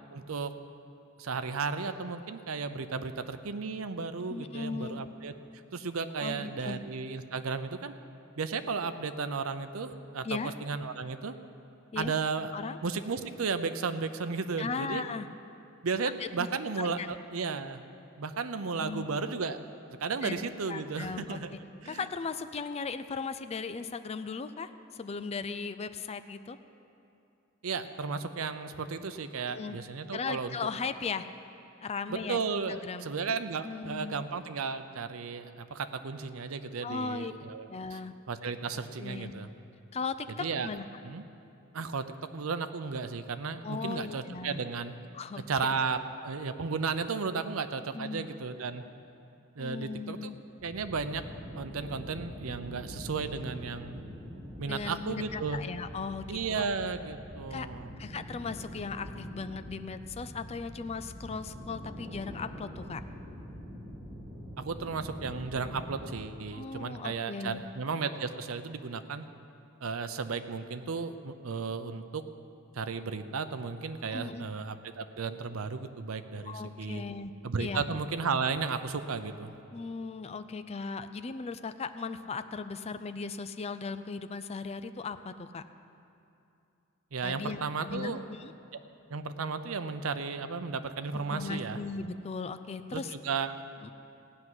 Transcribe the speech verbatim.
Untuk sehari-hari atau mungkin kayak berita-berita terkini yang baru gitu ya, yang baru Mhm. update. Terus juga Oh, kayak gitu. dari Instagram itu kan biasanya kalau update-an orang itu atau Iya. postingan orang itu Iya, ada orang? musik-musik tuh ya, backsound-backsound gitu. Jadi Nah, biasanya update bahkan nemu la musikalnya? e iya, bahkan nemu lagu baru juga terkadang Dari dari situ gitu. Instagram, oke. Kakak termasuk yang nyari informasi dari Instagram dulu kah? Sebelum dari website gitu? Iya, termasuk yang seperti itu sih, kayak Mhm, biasanya tuh karena kalau lagi kalau untuk hype ya? Rame ya di Betul, Instagram? sebenarnya kan gam eee, Mhm. gampang tinggal cari apa, kata kuncinya aja gitu ya di, Oh, eee, iya. fasilitas searching-nya Iya. gitu. Kalau Jadi TikTok ya gimana? mhm? Ah, kalau TikTok kebetulan aku enggak sih, karena mungkin Oh, nggak cocok ya iya. dengan, eee, Oke. cara eee, ya penggunaannya tuh menurut aku nggak cocok aja Mhm. gitu dan, eee, di TikTok tuh Mmm. kayaknya banyak konten-konten yang nggak sesuai dengan yang minat Dengan aku minat gitu. Kakak ya? Oh, gitu. Iya, gitu. Kak, Kakak termasuk yang aktif banget di medsos atau yang cuma scroll-scroll tapi jarang upload tuh, Kak? Aku termasuk yang jarang upload sih, cuman Oh, kayak oke. car memang media sosial itu digunakan, eee, sebaik mungkin tuh, eee, untuk cari berita atau mungkin kayak, Mhm. eee, update-update terbaru gitu, baik dari segi, Oke, eee, berita iya. atau mungkin hal lain yang aku suka gitu. Mmm, oke, Kak. Jadi menurut Kakak manfaat terbesar media sosial dalam kehidupan sehari-hari itu apa tuh, Kak? Ya yang Tadi yang pertama Kakak tuh bilang mhm? ya yang pertama tuh ya mencari apa, mendapatkan informasi ya. Informasi, betul, oke. Terus Terus juga mhm.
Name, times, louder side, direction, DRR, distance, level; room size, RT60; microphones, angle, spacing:
voice 1, 0.1-0.5 1.2-5.3 5.7-7.9 8.4-10.2 10.6-11.4 12.0-12.5 12.8-15.1 15.8-17.8 18.2-19.6 20.0-21.5 21.8-22.0 27.6-30.6 32.1-38.0 38.3-39.5 40.4-40.7 41.0-41.2 41.7-42.1 42.3-44.9 45.5-48.8 49.6-50.3 50.6-51.2 51.5-54.0 54.6-55.6 56.3-58.0 64.6-69.3 69.8-72.2 72.7-77.0 77.4-79.5 87.1-88.2 88.7-88.8 89.1-91.8 92.9-93.6, right 5 dB, 85° right, 10 dB, 0.7 m, -34 dB
voice 2, 4.3-5.0 6.2-6.8 10.2-10.5 11.9-12.1 12.5-12.8 14.6-15.3 16.2-16.5 16.8-17.2 18.8-19.2 20.2-20.3 20.7-21.6 21.9-26.6 29.5-29.8 30.1-31.3 31.8-32.4 32.7-33.0 33.6-34.3 36.8-37.3 37.7-38.1 39.0-39.3 39.9-40.8 43.6-44.6 45.1-45.8 47.9-48.3 49.6-50.4 54.6-56.7 57.5-57.7 58.0-63.0 66.5-67.6 74.0-74.5 76.4-77.3 77.6-77.8 79.7-85.6 87.2-88.5 91.3-93.1 93.8-93.9, left 4 dB, 30° left, 10 dB, 0.4 m, -37 dB
sound 1, 50.6-66.1, equal, 15° right, 2.3 m, -44 dB
16.0 x 6.0 x 9.7 m, 2.6 s
head